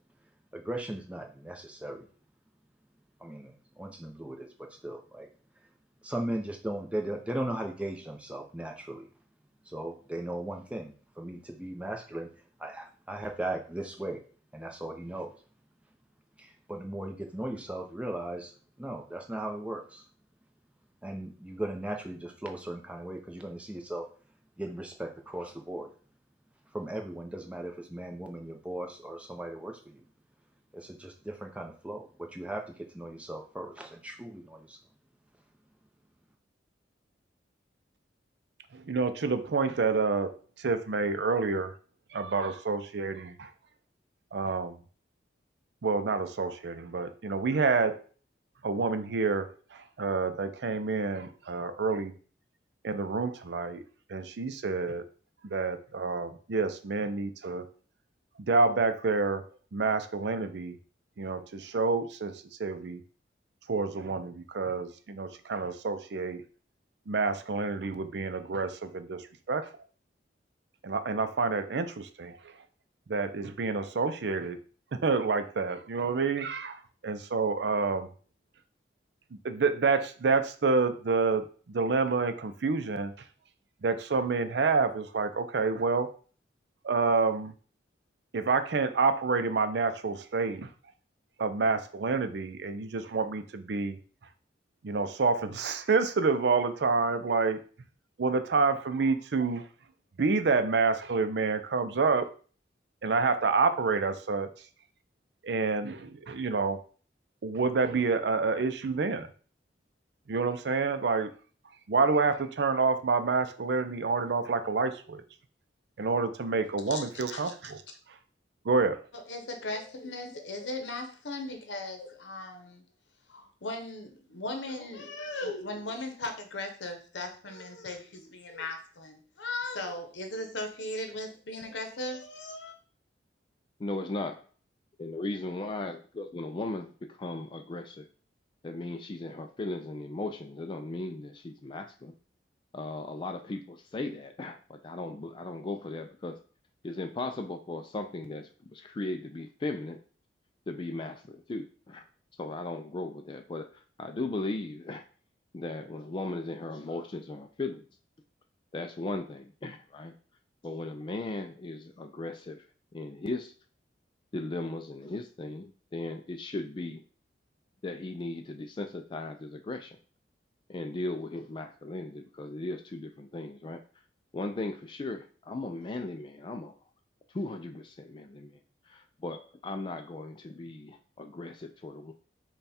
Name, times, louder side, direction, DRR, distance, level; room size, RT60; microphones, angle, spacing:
voice 1, 0.5-2.1 3.2-5.3 6.0-9.1 9.7-12.3 12.6-14.2 14.5-15.4 16.4-18.5 18.8-20.0 21.0-24.0 24.6-25.9 26.7-30.0 30.7-34.8, right 1 dB, 5° right, 3 dB, 0.6 m, -37 dB
voice 2, 38.7-40.3 40.6-41.7 42.1-43.5 44.3-44.8 45.8-48.0 48.6-52.1 52.8-53.8 54.1-55.0 55.4-57.6 58.4-59.4 59.7-60.8 61.2-62.3 62.6-63.0 63.7-66.4 67.1-69.7 70.8-72.5 73.1-74.6 75.0-78.1 79.3-83.1 83.8-86.1 86.8-87.5 88.3-90.7 91.4-94.0 94.8-97.6 98.2-99.6 100.2-102.3 103.0-104.5 105.4-106.8 107.4-109.3 110.3-111.3 111.9-115.2 116.0-117.8 118.6-119.0, right 4 dB, 70° right, 10 dB, 0.5 m, -28 dB
voice 3, 116.9-117.5 119.1-122.8 123.3-132.7, left 2 dB, 90° left, 4 dB, 0.8 m, -38 dB
voice 4, 133.8-134.4 135.0-138.1 138.6-142.1 142.7-146.4 146.8-150.0 150.7-152.0 152.4-155.0 155.5-157.9 158.7-160.1 160.6-162.7 162.9-163.5 164.3-167.0 167.8-170.0 170.7-173.8 174.3-176.7 177.3-178.6 178.9-182.1, left 2 dB, 25° left, 6 dB, 0.3 m, -37 dB
5.5 x 2.3 x 4.2 m, 0.41 s
head